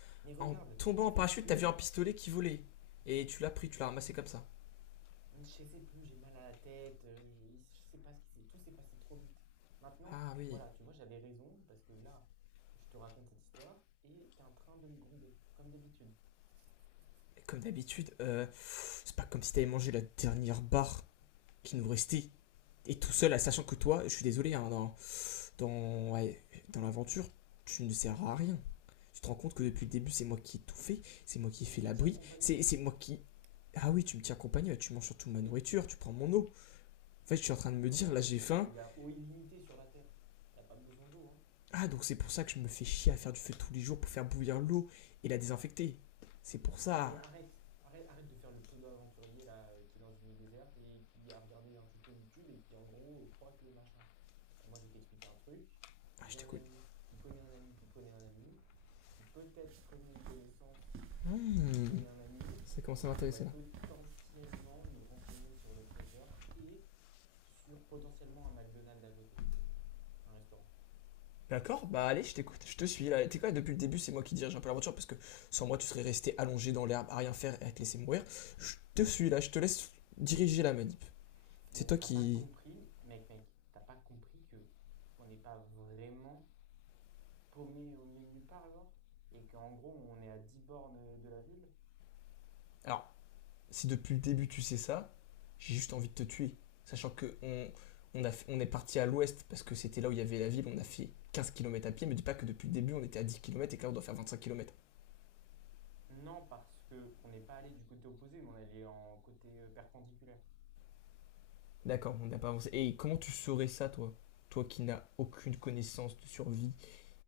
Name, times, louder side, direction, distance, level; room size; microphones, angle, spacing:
voice 1, 0.2-0.9 1.1-1.8 5.3-9.3 9.8-10.2 10.5-12.2 12.7-16.1 16.6-16.7 26.1-26.4 31.6-32.6 35.4-35.6 37.9-40.1 40.5-41.4 46.9-47.6 47.8-54.1 54.6-55.8 56.2-56.8 57.2-58.6 59.3-60.8 61.9-62.6 63.0-66.8 67.4-69.3 70.2-70.7 81.3-83.4 83.7-84.7 85.2-86.5 87.5-88.9 89.3-91.7 106.1-110.4, right 5 dB, 55° right, 2.5 m, -56 dB
voice 2, 0.9-2.6 3.1-4.4 10.1-10.6 17.5-21.0 21.6-22.3 22.9-26.4 26.7-27.3 27.7-28.6 29.2-32.1 32.4-33.2 33.7-36.5 37.3-38.7 41.7-46.0 46.5-47.1 56.2-56.3 61.2-62.0 62.9-63.5 71.5-79.9 80.2-81.0 81.7-82.4 92.8-93.0 93.7-95.1 95.6-96.5 96.9-97.7 98.1-101.1 101.3-104.7 111.8-114.1 114.5-117.0, left 14 dB, 85° left, 0.5 m, -37 dB
sound 1, 57.1-66.6, right 6 dB, 35° right, 1.3 m, -51 dB
12.0 x 6.3 x 2.4 m
hypercardioid pair, 85°, 35 cm